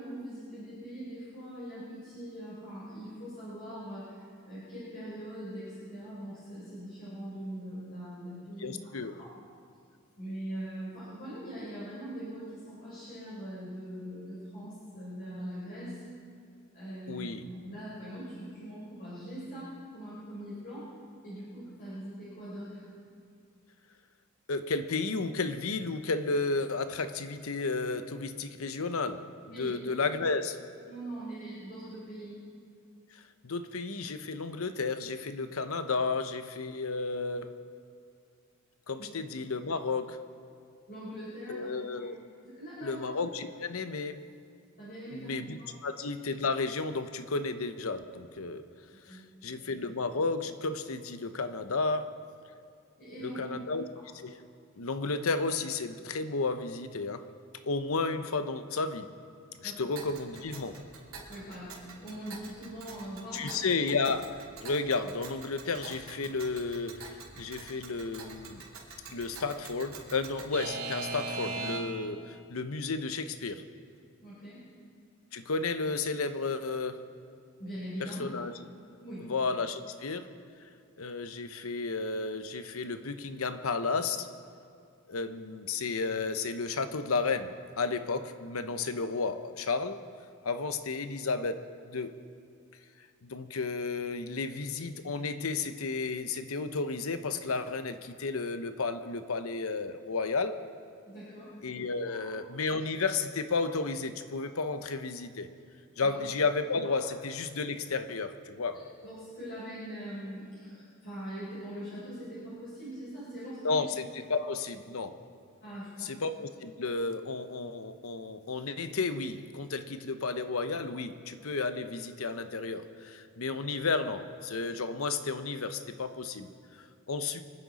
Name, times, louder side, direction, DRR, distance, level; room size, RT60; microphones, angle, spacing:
voice 1, 0.0-4.2 4.5-9.3 10.2-16.0 16.7-20.9 21.2-22.8 29.5-29.7 30.8-32.4 39.0-39.1 40.9-42.1 42.4-43.0 44.8-45.3 45.6-45.7 49.1-49.6 53.0-53.4 59.6-59.8 61.3-63.6 74.2-74.6 77.6-78.4 79.0-79.2 101.1-101.5 102.0-102.4 106.0-106.2 107.0-107.1 109.0-113.8 115.6-116.1, right 1 dB, 45° left, -9 dB, 4.2 m, -42 dB
voice 2, 8.6-9.2 17.1-17.4 24.5-30.6 33.1-37.6 38.9-40.2 41.5-42.2 42.8-44.3 45.1-48.6 49.1-52.2 53.2-53.9 54.1-54.4 54.8-57.3 57.7-59.1 59.6-60.8 63.3-68.6 69.1-73.6 75.3-77.0 78.0-78.5 79.2-80.3 81.0-84.3 85.1-90.1 90.4-92.1 93.2-100.6 101.6-105.5 106.0-108.9 113.6-115.2 116.0-126.5 127.1-127.4, left 4 dB, 80° left, 10 dB, 0.8 m, -33 dB
Alarm / Clock, 60.0-72.1, right 3 dB, 75° right, 2.8 m, -43 dB
26.5 x 10.0 x 4.2 m, 2.4 s
head